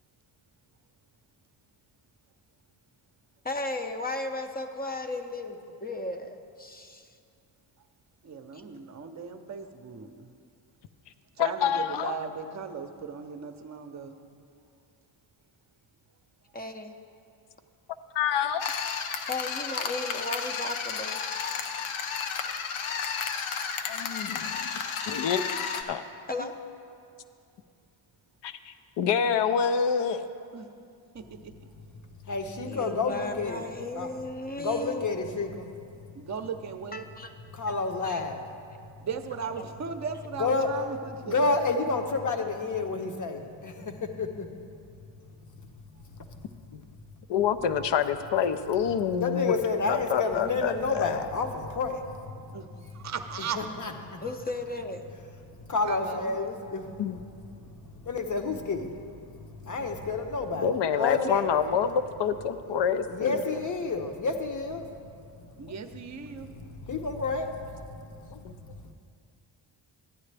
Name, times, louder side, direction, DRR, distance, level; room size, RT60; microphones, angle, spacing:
voice 1, 3.4-7.1 8.5-8.6 16.5-16.9 19.3-21.2 26.3-26.5 32.6-35.1 36.9-37.3 38.0-38.2 39.6-39.7 54.2-55.0, left 2 dB, 20° left, 6 dB, 0.6 m, -35 dB
voice 2, 8.2-10.3 11.4-14.2 30.5-30.7 31.1-31.5 36.1-37.1 39.0-41.4 52.5-53.6 55.8-56.3 65.6-66.5, right 6 dB, 35° right, 8 dB, 0.7 m, -37 dB
voice 3, 11.4-12.1 18.1-18.7 23.8-24.7 25.1-25.4 25.9-26.0 28.4-30.3 46.7-46.8 47.3-49.5 49.9-51.2 57.0-57.2 60.6-63.4 68.3-68.5, left 7 dB, 60° left, 11 dB, 0.6 m, -27 dB
Electric Pepper Mill, 18.6-25.8, left 6 dB, 90° left, 0.8 m, -32 dB
voice 4, 32.2-33.7 34.0-34.1 34.6-35.7 37.5-38.4 40.4-40.7 41.2-44.5 46.3-46.4 49.1-52.6 53.6-54.2 55.6-57.0 57.6-61.5 63.1-64.8 65.6-65.7 66.4-68.9, left 3 dB, 40° left, 5 dB, 0.9 m, -30 dB
13.5 x 9.4 x 3.4 m, 2.4 s
cardioid pair, 85°, 49 cm